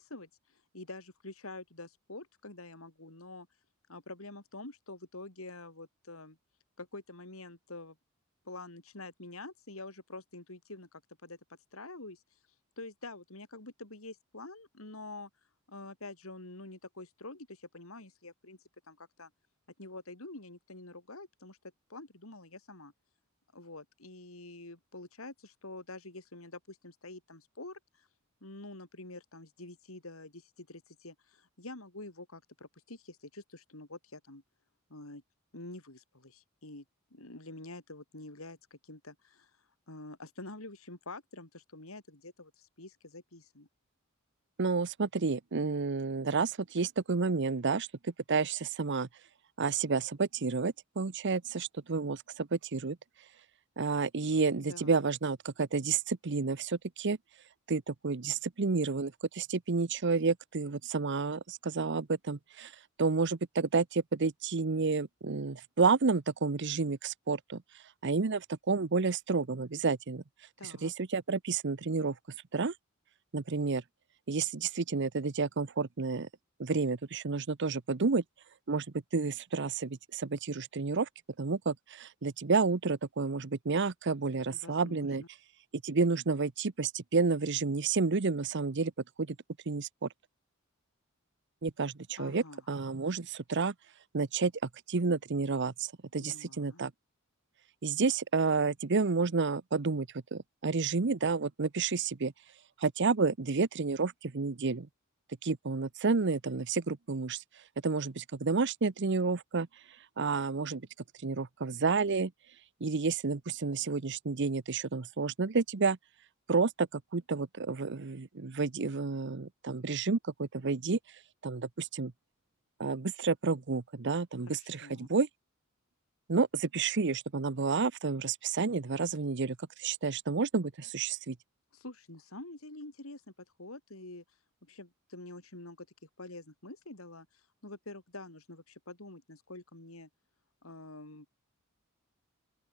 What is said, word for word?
записывать и даже включаю туда спорт, когда я могу, но, а, проблема в том, что в итоге вот, э, в какой-то момент, э, план начинает меняться, и я уже просто интуитивно как-то под это подстраиваюсь. То есть, да, вот у меня как будто бы есть план, но, э, опять же, он, ну, не такой строгий. То есть я понимаю, если я, в принципе, там как-то от него отойду, меня никто не наругает, потому что этот план придумала я сама. Вот. И получается, что даже если у меня, допустим, стоит там спорт, ну, например, там с девяти до десяти тридцати, я могу его как-то пропустить, если чувствую, что, ну, вот я там э, не выспалась. И для меня это вот не является каким-то э, останавливающим фактором, то, что у меня это где-то вот в списке записано. Ну, смотри, м, раз вот есть такой момент, да, что ты пытаешься сама а, себя саботировать, получается, что твой мозг саботирует, а, и для Да, тебя важна вот какая-то дисциплина все-таки, ты такой дисциплинированный в какой-то степени человек, ты вот сама сказала об этом, то, может быть, тогда тебе подойти не м, в плавном таком режиме к спорту, а именно в таком более строгом, обязательно. То есть вот так, если у тебя прописана тренировка с утра, например, если действительно это для тебя комфортное время, тут еще нужно тоже подумать. Может быть, ты с утра саби- саботируешь тренировки, потому как для тебя утро такое, может быть, мягкое, более расслабленное, возможно. и тебе нужно войти постепенно в режим. Не всем людям на самом деле подходит утренний спорт. Не каждый человек Ага, а, может с утра начать активно тренироваться. Это действительно поняла. так. И здесь, а, тебе можно подумать вот, э, о режиме, да, вот напиши себе хотя бы две тренировки в неделю. Такие полноценные, там, на все группы мышц. Это может быть как домашняя тренировка, а, может быть как тренировка в зале. Или если, допустим, на сегодняшний день это еще там сложно для тебя, просто какую-то вот в в войди в, там, режим какой-то войди, там, допустим, а, быстрая прогулка, да, там, быстрой Хорошо. ходьбой, ну, запиши ее, чтобы она была в твоем расписании два раза в неделю. Как ты считаешь, это можно будет осуществить? Слушай, на самом деле интересный подход, и вообще ты мне очень много таких полезных мыслей дала. Ну, во-первых, да, нужно вообще подумать, насколько мне ам,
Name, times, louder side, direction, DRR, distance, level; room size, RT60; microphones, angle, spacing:
voice 1, 0.0-3.5 3.9-6.4 6.8-8.0 8.4-11.4 11.7-12.2 12.8-15.3 15.7-18.6 18.9-19.3 19.8-21.6 21.9-22.9 23.5-28.1 28.4-34.4 34.9-35.2 35.5-36.8 37.1-39.5 39.9-43.7 54.7-55.0 70.6-70.9 84.5-85.3 92.2-92.6 96.2-96.8 124.5-125.1 131.7-133.2 133.6-134.2 134.6-135.9 136.2-137.3 137.6-140.1 140.6-141.3, left 2 dB, 85° left, 4.6 m, -47 dB
voice 2, 44.6-49.1 49.6-53.0 53.8-57.2 57.7-62.7 63.0-70.2 70.6-72.2 72.5-72.7 73.3-73.8 74.3-76.3 76.6-78.2 78.7-78.9 79.1-81.1 81.4-85.2 85.8-88.9 89.2-89.4 89.7-90.1 91.6-93.7 94.1-94.5 94.9-96.9 97.8-102.3 102.8-104.9 105.4-107.4 107.8-109.7 110.2-110.9 111.2-112.3 112.8-116.0 116.5-121.0 121.4-122.1 122.8-125.3 126.3-131.4, right 4 dB, 60° right, 0.8 m, -30 dB
open air
head